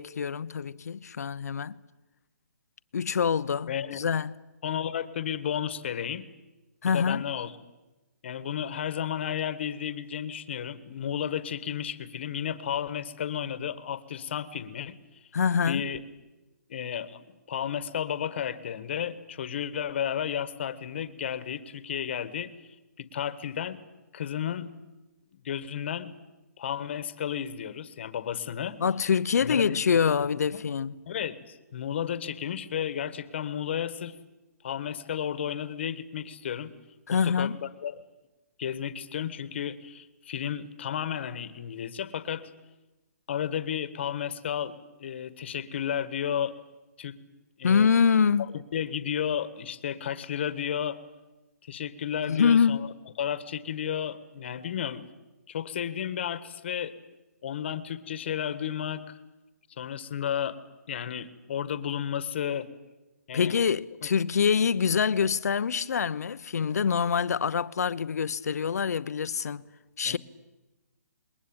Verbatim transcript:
Bekliyorum tabii ki şu an hemen. üç oldu. Ve Güzel. son olarak da bir bonus vereyim. Bu Hı da hı. benden olsun. Yani bunu her zaman her yerde izleyebileceğini düşünüyorum. Muğla'da çekilmiş bir film. Yine Paul Mescal'ın oynadığı After Sun filmi. Hı hı. Bir e, Paul Mescal baba karakterinde çocuğuyla beraber yaz tatilinde geldiği, Türkiye'ye geldiği bir tatilden kızının gözünden Paul Mescal'ı izliyoruz. Yani babasını. Aa, Türkiye'de Neler geçiyor bir de film. Evet, Muğla'da çekilmiş ve gerçekten Muğla'ya sırf Paul Mescal orada oynadı diye gitmek istiyorum. Hı O hı. sokaklarda gezmek istiyorum çünkü film tamamen hani İngilizce fakat arada bir Paul Mescal e, teşekkürler diyor, Türk e, Hmm. fabrikaya gidiyor, işte kaç lira diyor, teşekkürler diyor, sonra fotoğraf çekiliyor. Yani bilmiyorum, çok sevdiğim bir artist ve ondan Türkçe şeyler duymak, sonrasında yani orada bulunması, yani Peki Türkiye'yi güzel göstermişler mi? Filmde normalde Araplar gibi gösteriyorlar ya bilirsin. Şey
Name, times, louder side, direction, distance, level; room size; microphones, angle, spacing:
voice 1, 0.0-1.8 2.9-4.3 6.8-7.2 15.3-15.8 28.8-31.0 37.1-37.6 47.6-48.5 52.3-52.9 63.3-69.7 70.0-70.2, left 6 dB, 70° left, 1.0 m, -25 dB
voice 2, 3.7-4.0 4.6-6.2 6.9-7.5 8.2-14.9 15.7-16.0 16.7-22.5 23.0-23.8 24.1-24.7 25.4-26.1 26.6-28.8 29.4-30.0 30.5-30.6 31.1-34.1 34.6-36.7 37.1-38.0 38.6-42.5 43.3-44.7 45.0-46.5 47.0-47.2 47.6-47.9 48.5-51.0 51.6-52.9 53.2-55.0 55.5-56.9 57.4-59.2 59.8-60.6 60.9-62.7 63.3-63.6 64.0-64.1 70.0-70.2, left 9 dB, 40° left, 1.6 m, -32 dB
27.5 x 21.5 x 8.9 m
hypercardioid pair, 170°, 9 cm